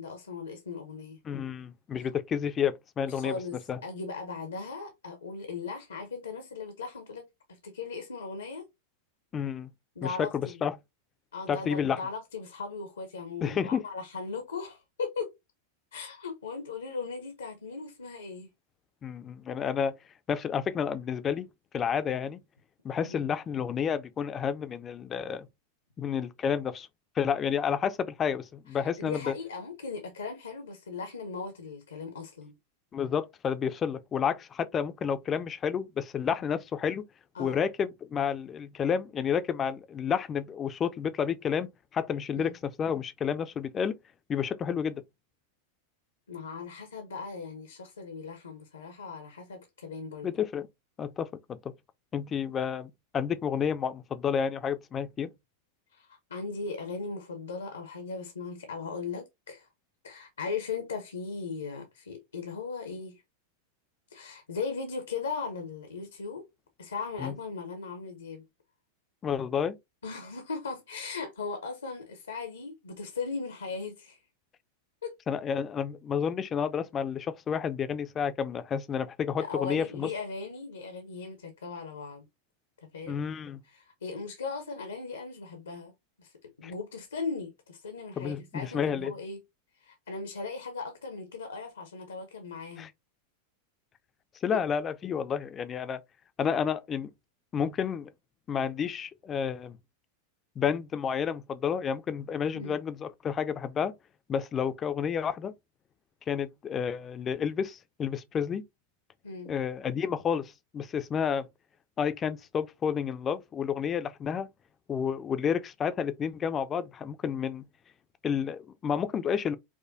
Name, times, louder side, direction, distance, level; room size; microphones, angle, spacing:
voice 1, 0.0-1.2 2.0-2.1 3.1-8.7 10.0-10.6 11.3-15.3 15.9-18.5 23.0-23.3 28.7-32.5 37.3-37.6 42.3-42.5 46.3-50.3 55.9-59.7 60.0-63.2 64.1-66.5 66.8-68.4 70.0-74.2 75.0-75.1 79.4-82.3 82.9-83.2 83.6-85.9 86.2-89.4 89.7-92.9 102.5-102.8 109.2-109.5, left 4 dB, 70° left, 0.6 m, -38 dB
voice 2, 1.2-3.4 3.7-3.8 9.3-9.7 10.0-10.7 11.5-12.0 13.4-13.8 19.0-20.0 20.3-21.5 21.7-22.4 22.8-25.5 26.0-26.9 27.2-29.3 32.9-37.0 37.4-44.0 44.3-45.0 50.2-50.7 51.0-51.7 52.1-55.3 67.2-67.4 69.2-69.8 75.3-80.1 83.1-83.6 86.6-86.7 88.2-89.1 92.8-92.9 94.4-96.0 96.4-97.1 97.5-98.1 98.5-99.8 100.6-103.9 104.3-105.5 106.3-108.6 109.5-111.5 112.0-114.5 114.9-117.7 118.2-119.5, left 7 dB, 25° left, 0.3 m, -30 dB
4.8 x 2.2 x 2.5 m
figure-of-eight pair, 90°, 0 cm